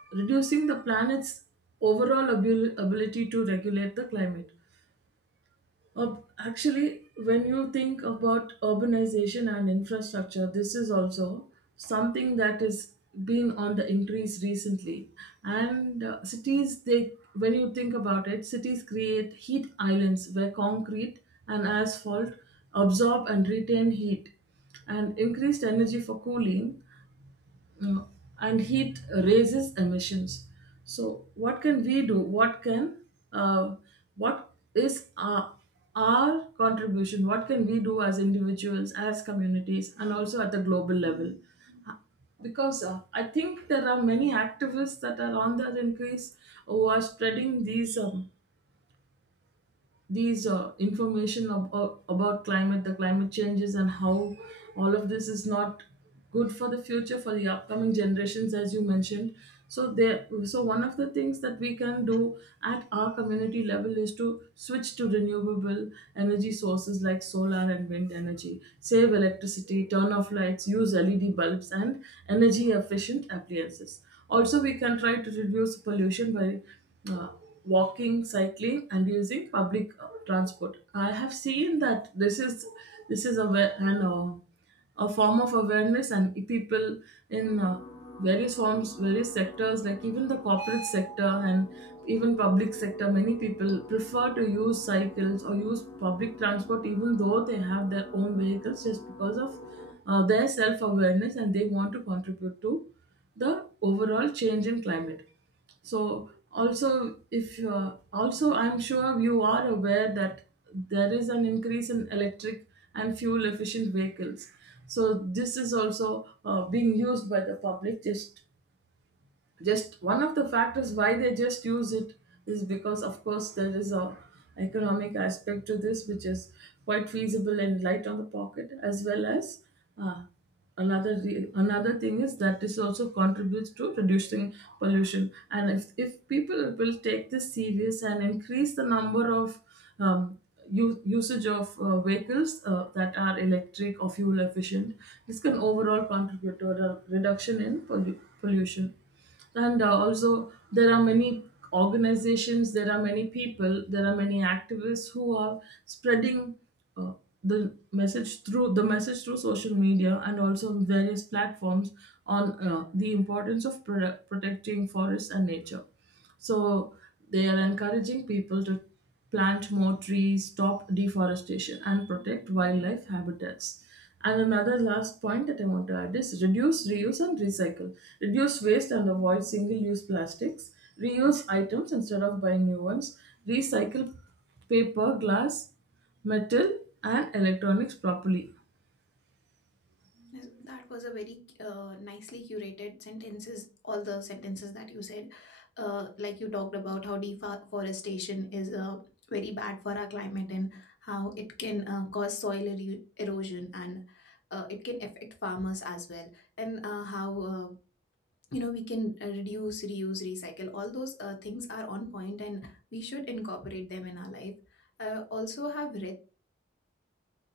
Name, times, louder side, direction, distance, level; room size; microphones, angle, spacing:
voice 1, 0.1-1.3 1.8-4.5 6.0-11.4 11.8-12.8 13.1-21.1 21.5-22.4 22.7-24.2 24.9-26.7 27.8-28.1 28.4-30.4 30.9-32.9 33.3-33.8 34.2-34.5 34.7-35.5 35.9-41.4 41.9-42.0 42.4-48.3 50.1-55.8 56.3-62.4 62.6-68.6 68.8-74.0 74.3-76.6 77.0-84.4 85.0-87.0 87.3-87.8 88.2-91.7 92.0-102.8 103.4-105.2 105.9-110.4 110.7-112.6 112.9-114.4 114.7-118.3 119.6-122.1 122.5-124.3 124.6-129.6 130.0-130.2 130.8-139.6 140.0-140.3 140.6-148.2 148.4-148.9 149.5-151.4 151.7-156.5 157.0-157.1 157.4-165.8 166.4-166.9 167.3-168.8 169.3-180.6 181.0-183.1 183.5-184.1 184.7-185.6 186.2-188.5, right 3 dB, 65° right, 0.4 m, -28 dB
sound 1, 87.4-99.9, right 1 dB, 30° left, 0.8 m, -43 dB
voice 2, 190.3-199.0 199.3-207.8 208.5-214.5 215.0-216.1, left 2 dB, 70° left, 0.8 m, -36 dB
3.8 x 2.6 x 2.7 m
head